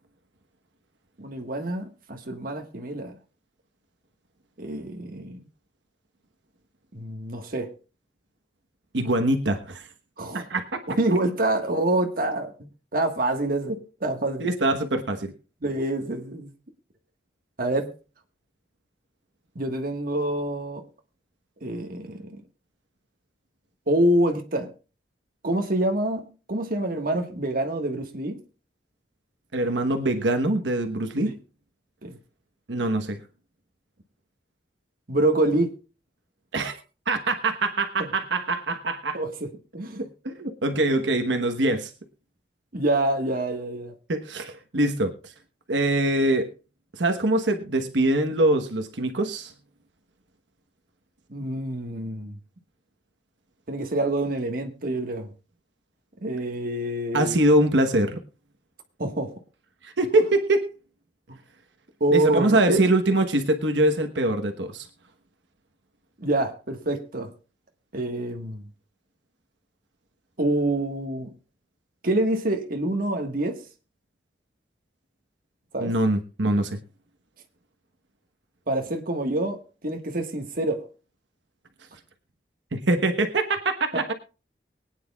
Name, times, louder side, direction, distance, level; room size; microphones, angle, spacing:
voice 1, 1.2-3.2 4.6-5.4 6.9-7.7 10.2-10.4 10.9-14.5 15.6-16.5 17.6-17.9 19.5-20.8 21.6-22.4 23.9-24.7 25.4-28.4 31.2-31.3 32.0-32.2 35.1-35.8 38.0-38.1 39.1-40.1 42.7-43.9 51.3-52.4 53.7-55.3 56.2-57.4 59.0-59.3 61.3-61.4 62.0-62.8 66.2-67.3 67.9-68.6 70.4-71.3 72.0-73.6 75.7-75.9 78.7-79.6 79.8-80.8 83.9-84.1, right 1 dB, 55° right, 1.5 m, -26 dB
voice 2, 8.9-9.9 10.3-10.8 14.4-15.3 29.5-31.3 32.7-33.2 36.5-36.8 37.1-39.2 40.2-41.9 44.1-45.3 45.7-46.5 46.9-49.5 57.1-58.2 59.8-60.7 62.1-64.9 75.8-76.8 82.7-84.1, right 1 dB, 85° right, 1.2 m, -23 dB
23.5 x 9.5 x 2.4 m
head